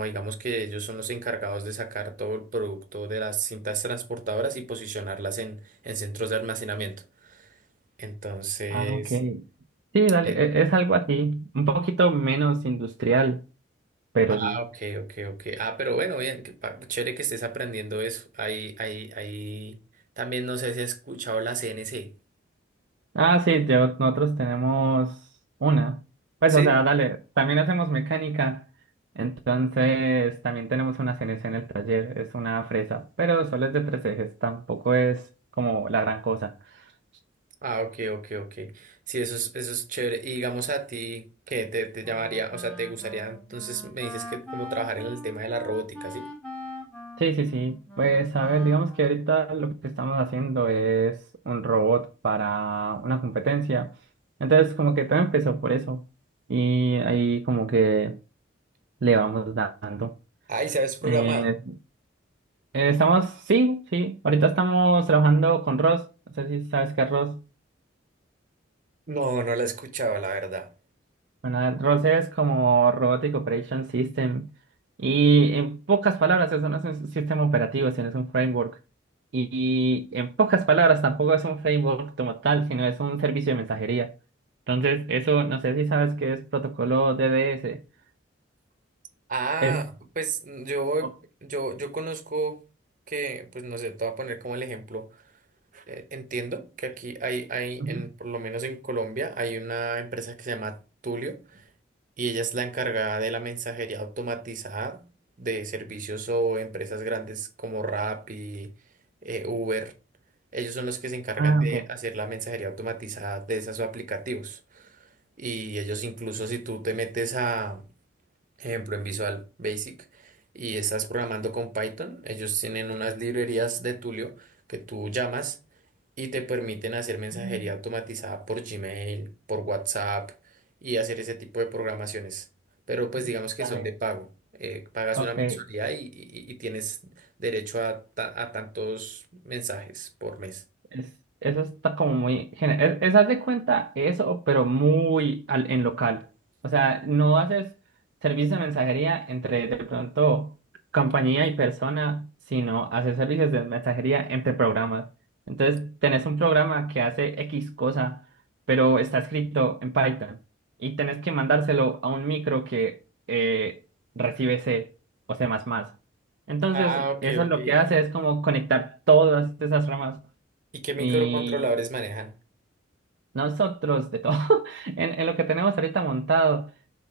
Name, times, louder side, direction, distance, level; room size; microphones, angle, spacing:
voice 1, 0.0-7.0 7.2-7.5 8.0-9.2 10.2-10.4 14.3-19.8 20.2-22.1 26.5-26.7 37.6-46.3 60.5-61.5 69.1-70.7 75.2-75.3 89.3-89.8 90.2-91.1 91.4-92.6 93.1-95.1 95.7-100.8 101.0-101.6 102.2-105.0 105.4-108.7 109.2-109.9 110.5-115.1 115.4-117.8 118.6-125.6 126.2-130.3 130.8-132.5 132.9-134.3 134.6-140.6 156.1-156.2 166.7-167.7 170.7-172.3, right 3 dB, 45° right, 0.9 m, -31 dB
voice 2, 8.7-9.4 9.9-13.4 14.1-14.6 23.1-25.2 25.6-26.0 26.4-28.6 29.2-35.3 35.6-36.9 47.2-51.2 51.5-53.9 54.4-56.0 56.5-58.2 59.0-60.1 61.0-61.5 62.7-66.1 66.4-67.4 71.4-74.5 75.0-78.8 79.3-84.1 84.7-87.8 89.6-89.8 91.0-91.1 97.8-98.0 111.4-111.8 127.4-127.7 133.6-133.9 135.2-135.6 140.9-141.1 141.4-146.3 146.6-147.7 148.2-150.5 150.9-155.1 155.5-158.2 158.7-160.4 160.8-163.0 163.3-163.8 164.2-164.9 165.3-165.9 166.5-170.2 171.0-171.6 173.3-176.7, right 4 dB, 60° right, 0.5 m, -23 dB
Wind instrument woodwind instrument, 42.0-49.3, left 1 dB, 5° left, 1.1 m, -41 dB
5.9 x 4.0 x 5.6 m
head